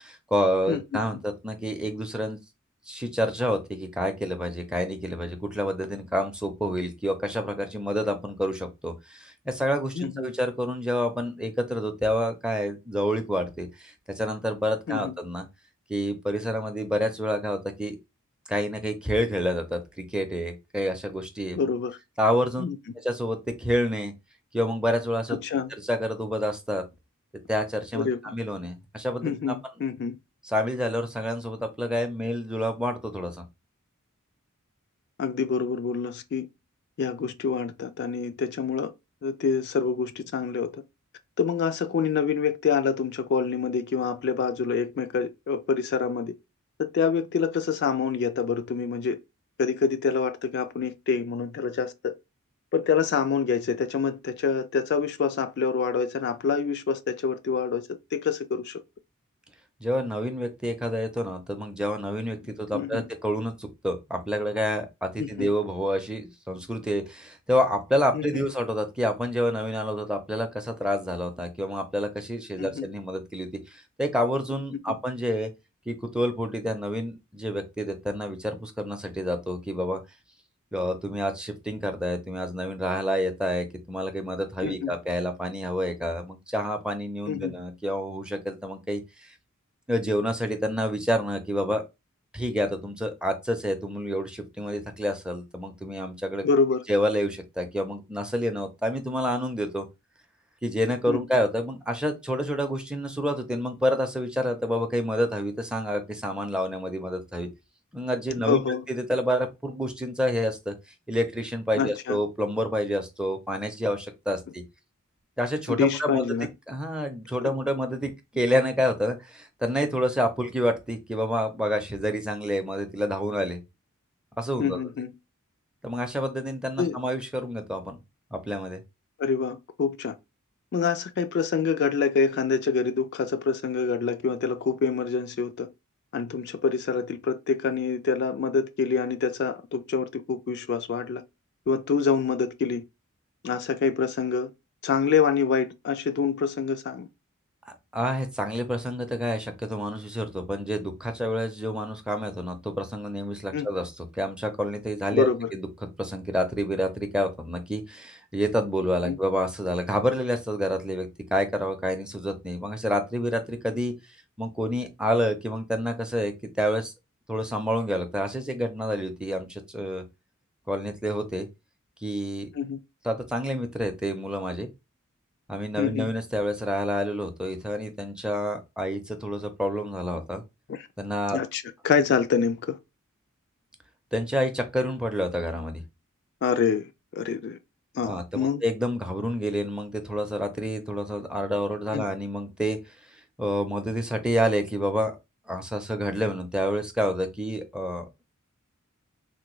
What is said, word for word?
कॉ हं, हं. काय म्हणतात ना, की एक दुसऱ्यांशी चर्चा होते, की काय केलं पाहिजे, काय नाही केलं पाहिजे, कुठल्या पद्धतीने काम सोपं होईल किंवा कशा प्रकारची मदत आपण करू शकतो. या सगळ्या हं, गोष्टींचा हं. विचार करून जेव्हा आपण एकत्र येतो, तेव्हा काय आहे जवळीक वाढते. त्याच्यानंतर परत हं, काय हं. होतात ना, की परिसरामध्ये बऱ्याच वेळा काय होतं, की काही ना काही खेळ खेळले जातात. क्रिकेट आहे, काही अशा गोष्टी आहे. बरोबर. तर आवर्जून हं, हं. त्याच्यासोबत ते खेळणे किंवा मग बऱ्याच वेळा असं अच्छा. चर्चा करत उभं असतात. तर त्या अरे चर्चेमध्ये वाह! सामील होणे. अशा हं, पद्धतीनं हं. आपण हं, हं. सामील झाल्यावर सगळ्यांसोबत आपलं काय मेल-जुळाव वाढतो थोडासा. अगदी बरोबर बोललास, की ह्या गोष्टी वाढतात आणि त्याच्यामुळं अ, ते सर्व गोष्टी चांगल्या होतात. तर मग असं कोणी नवीन व्यक्ती आला तुमच्या कॉलनीमध्ये किंवा आपल्या बाजूला एकमेका अ, परिसरामध्ये, तर त्या व्यक्तीला कसं सामावून घेता बरं तुम्ही? म्हणजे कधी-कधी त्याला वाटतं, की आपण एकटे आहे म्हणून त्याला जास्त पण त्याला सामावून घ्यायचंय. त्याच्यामध्ये त्याच्या त्याचा विश्वास आपल्यावर वाढवायचा आणि आपलाही विश्वास त्याच्यावरती वाढवायचा. ते कसं करू शकतो? जेव्हा नवीन व्यक्ती एखादा येतो ना, तर मग जेव्हा नवीन व्यक्ती येतो, तर हं, आपल्याला हं. ते कळूनच चुकतं. आपल्याकडे काय हं, "अतिथी हं. देवो भव" अशी संस्कृती आहे. तेव्हा आपल्याला हं, आपले हं. दिवस आठवतात, की आपण जेव्हा नवीन आलो होतो, तर आपल्याला कसा त्रास झाला होता किंवा मग आपल्याला कशी हं, हं. शेजारच्यांनी मदत केली होती. तर एक आवर्जून हं, हं. आपण जे आहे, की कुतूहलपोटी त्या नवीन जे व्यक्ती आहेत, त्यांना विचारपूस करण्यासाठी जातो, की बाबा अ, तुम्ही आज शिफ्टिंग करताय, तुम्ही आज नवीन राहायला येताय, की तुम्हाला काही मदत हं, हवी हं. का? प्यायला पाणी हवं आहे का? मग चहा-पाणी नेऊन हं, हं. देणं किंवा होऊ शकेल तर मग काही अ, जेवणासाठी त्यांना विचारणं, की बाबा ठीक आहे, आता तुमचं आजचंच आहे, तुम्ही एवढं शिफ्टिंगमध्ये थकले असाल, तर मग तुम्ही आमच्याकडे बरोबर. जेवायला येऊ शकता किंवा मग नसेल येणं होत, तर आम्ही तुम्हाला आणून देतो, की हं, जेणेकरून हं. काय होतं, मग अशा छोट्या-छोट्या गोष्टींना सुरुवात होते आणि मग परत असं विचारलं, तर बाबा काही मदत हवी तर सांगा, की सामान लावण्यामध्ये मदत हवी. मग जे हो, नवीन हो. व्यक्ती येते त्याला भरपूर गोष्टींचं हे असतं, इलेक्ट्रिशियन पाहिजे अच्छा. असतो, प्लंबर पाहिजे असतो, पाण्याची आवश्यकता असते. त्या अशा डिश छोट्या-मोठ्या पाहिजे मदती ना. हां, छोट्या-मोठ्या मदती केल्याने काय होतं त्यांनाही थोडंसं आपुलकी वाटते, की बाबा बघा शेजारी चांगले आहे, मदतीला धावून आले. असं होऊन हं, हं, जातं ते. हं. तर मग अशा पद्धतीने त्यांना ते समावेश करून घेतो आपण आपल्यामध्ये. अरे वाह! खूप छान. मग असा काही प्रसंग घडलाय का एखाद्याच्या घरी दुःखाचा प्रसंग घडला किंवा त्याला खूप इमर्जन्सी होतं आणि तुमच्या परिसरातील प्रत्येकाने त्याला मदत केली आणि त्याचा तुमच्यावरती खूप विश्वास वाढला किंवा तू जाऊन मदत केली, असा काही प्रसंग? चांगले आणि वाईट असे दोन प्रसंग सांग? आ आहे चांगले प्रसंग तर काय आहे शक्यतो माणूस विसरतो. पण जे दुःखाच्या वेळेस जो माणूस कामी येतो ना, तो प्रसंग नेहमीच हं, लक्षात असतो, की आमच्या कॉलनीतही झाले असे, बरोबर. की दुःखद प्रसंग, की रात्री-बेरात्री काय होतात ना, की येतात बोलवायला, हं, की बाबा असं झालं. घाबरलेले असतात घरातले व्यक्ती, काय करावं, काय नाही सुचत नाही. मग अशा रात्री-बेरात्री कधी मग कोणी आलं, की मग त्यांना कसं आहे, की त्यावेळेस थोडं सांभाळून घ्यावं लागतं. अशीच एक घटना झाली होती आमच्याच अ, कॉलनीतले होते, की हं, हं. तर आता चांगले मित्र आहेत ते मुलं माझे. आम्ही हं, हं. नवीन-नवीनच त्यावेळेस राहायला आलेलो होतो इथं आणि त्यांच्या आईचं थोडासा प्रॉब्लेम झाला होता. त्यांना अच्छा. काय झालं नेमकं? त्यांची आई चक्कर येऊन पडल्या होत्या घरामध्ये. अरे! अरे रे! हां, हां, तर मग मग? ते एकदम घाबरून गेले आणि मग ते थोडंसं रात्री थोडासा आरडाओरड हं, झाला आणि मग ते अ, मदतीसाठी आले, की बाबा असं-असं घडलंय म्हणून. त्यावेळेस काय होतं, की अ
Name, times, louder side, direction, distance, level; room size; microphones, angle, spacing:
voice 1, 0.0-2.4 2.9-15.4 15.9-18.0 18.5-21.6 22.2-22.7 23.0-24.1 24.5-25.4 25.9-26.8 27.5-29.5 30.4-33.4 59.8-75.5 75.9-80.0 80.7-89.3 89.9-91.8 92.3-96.5 96.9-99.9 100.6-107.5 107.9-108.6 108.9-110.7 111.1-114.6 115.4-116.2 116.7-123.6 124.4-124.9 125.8-128.0 128.3-128.8 147.9-163.9 164.4-166.9 167.3-170.0 170.7-171.5 172.0-172.5 173.0-174.7 175.5-180.4 181.0-181.4 184.1-185.8 188.0-192.8 193.4-195.1 195.5-198.0, equal, 5° right, 0.5 m, -28 dB
voice 2, 0.7-1.0 10.0-10.3 14.9-15.1 21.5-22.0 22.6-22.8 25.4-25.7 27.9-28.3 29.2-30.2 35.2-36.5 37.0-38.9 39.2-40.8 41.4-46.3 46.8-49.2 49.6-52.1 52.7-58.8 62.7-63.1 65.2-65.5 68.1-68.5 72.6-72.9 84.6-84.9 87.3-87.5 96.4-96.8 101.1-101.2 108.5-108.8 111.8-112.2 115.7-116.5 117.4-117.5 124.6-125.1 126.8-127.0 129.2-130.1 130.7-135.7 136.1-141.2 141.7-142.8 143.4-144.5 144.8-147.1 153.5-153.7 155.1-155.5 159.1-159.2 172.5-172.8 175.8-176.1 180.7-180.9 181.3-182.8 186.4-187.6 188.0-188.6 191.9-192.1, left 6 dB, 50° left, 0.3 m, -26 dB
3.4 x 2.2 x 3.0 m
head